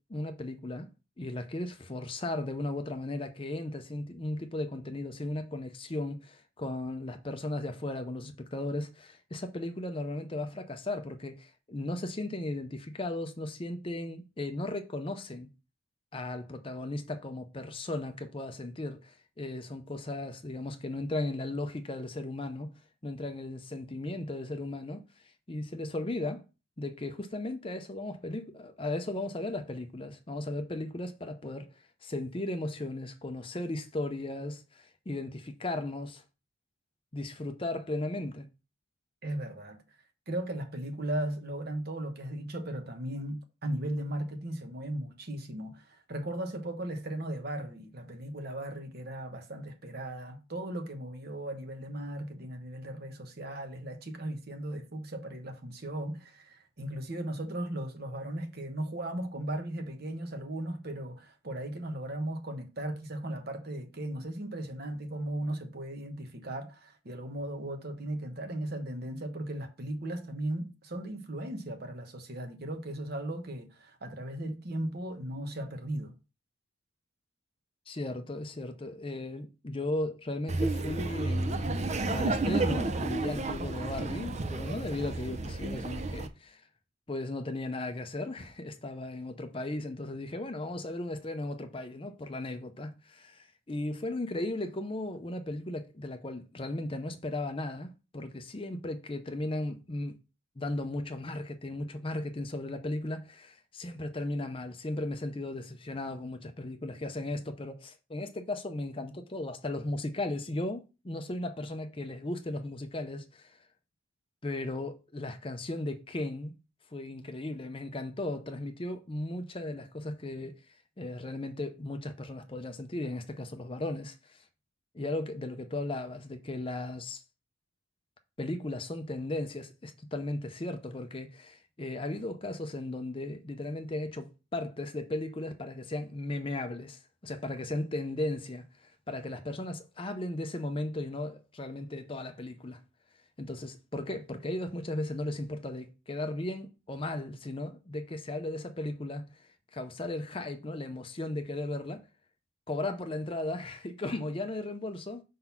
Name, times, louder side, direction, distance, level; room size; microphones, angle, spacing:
voice 1, 0.1-0.9 1.2-15.5 16.1-22.7 23.0-26.4 26.8-36.2 37.1-38.5 77.9-86.6 87.1-100.2 100.6-113.7 114.4-116.5 116.9-124.4 124.9-127.2 128.4-142.8 143.4-152.0 152.7-155.2, left 2 dB, 25° left, 0.6 m, -36 dB
voice 2, 39.2-39.8 40.3-76.1, right 1 dB, 50° right, 1.1 m, -37 dB
Laughter, 80.5-86.3, right 2 dB, 35° right, 0.5 m, -31 dB
5.5 x 4.0 x 5.8 m
head